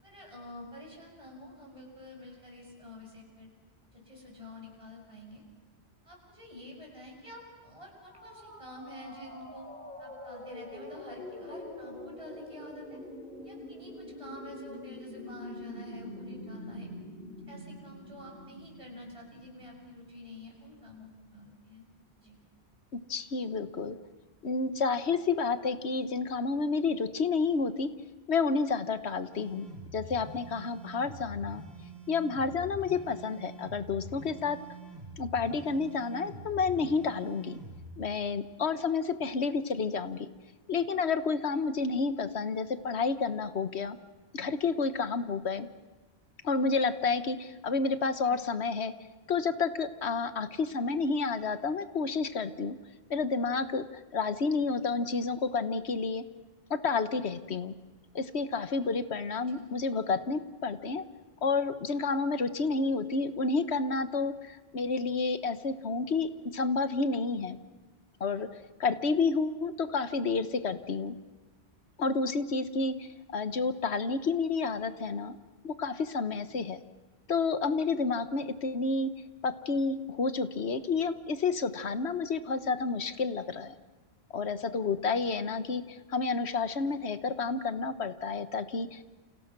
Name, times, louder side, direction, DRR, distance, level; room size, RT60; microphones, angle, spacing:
voice 1, 0.0-3.5 3.9-5.4 6.0-9.7 10.0-13.0 13.4-16.9 17.5-21.9 22.2-22.4 48.3-48.4 59.5-59.6, left 1 dB, 30° right, -1 dB, 7.4 m, -48 dB
sound 1, 8.0-19.8, left 1 dB, 45° left, 3.6 m, -45 dB
voice 2, 22.9-24.0 24.4-27.9 28.3-29.7 29.9-31.6 32.1-34.6 35.2-37.6 38.0-40.3 40.7-44.0 44.3-45.7 46.4-48.9 49.3-52.7 53.1-56.2 56.7-57.7 58.1-61.0 61.4-67.6 68.2-68.5 68.8-71.1 72.0-75.4 75.6-76.8 77.3-79.1 79.4-83.7 84.3-89.0, left 4 dB, 75° left, 11 dB, 1.5 m, -30 dB
sound 2, 29.3-37.9, right 2 dB, 65° right, 7.4 m, -46 dB
29.5 x 28.0 x 6.1 m, 1.2 s
omnidirectional pair, 1.1 m